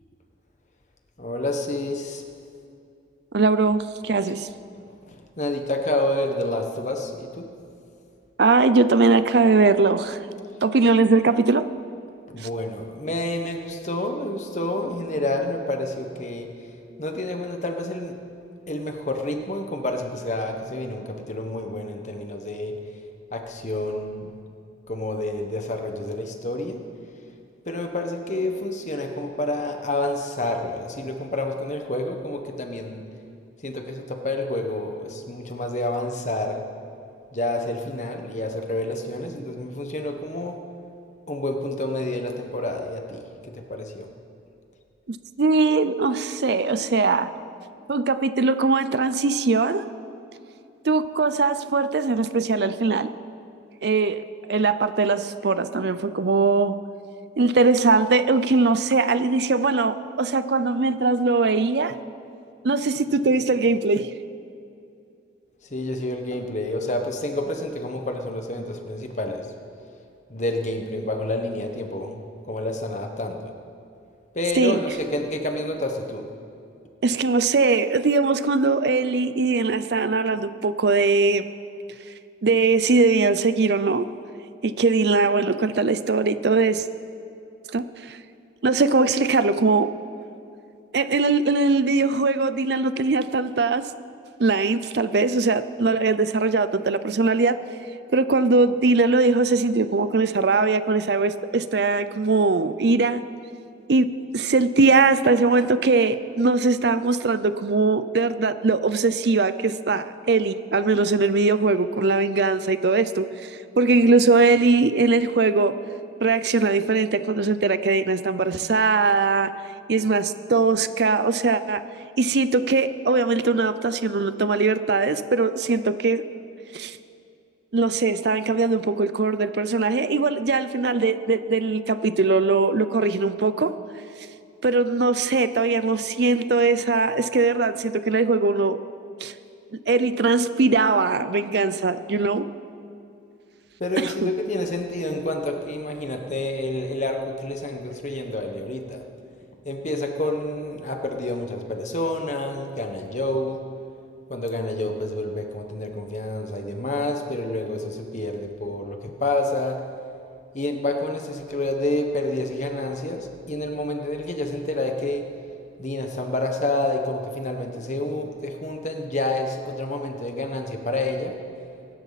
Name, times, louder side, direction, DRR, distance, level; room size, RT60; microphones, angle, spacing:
voice 1, 1.2-2.2 5.1-7.4 12.3-16.5 17.0-18.1 18.7-22.7 23.3-24.3 24.9-26.8 27.6-33.0 33.6-36.6 37.3-40.6 41.3-44.1 65.6-69.5 70.3-72.2 72.5-73.5 74.3-76.2 143.8-149.0 149.6-153.6 154.3-159.8 160.5-165.2 165.8-171.3, left 1 dB, 40° left, 4 dB, 1.3 m, -28 dB
voice 2, 3.3-4.5 8.4-10.3 10.6-11.6 12.4-12.5 45.1-47.3 47.9-49.8 50.8-53.1 53.8-54.2 54.5-56.8 57.4-62.0 62.6-64.1 74.5-74.8 77.0-81.4 82.4-84.1 84.6-86.9 87.7-88.2 88.6-89.9 90.9-93.9 94.4-97.6 98.1-103.2 103.9-104.1 104.3-115.7 116.2-119.5 119.9-121.8 122.2-126.2 126.7-127.0 127.7-133.7 134.6-138.8 139.2-139.3 139.9-142.4 144.0-144.3, right 3 dB, 60° right, 13 dB, 0.5 m, -21 dB
23.0 x 12.5 x 4.1 m, 2.5 s
head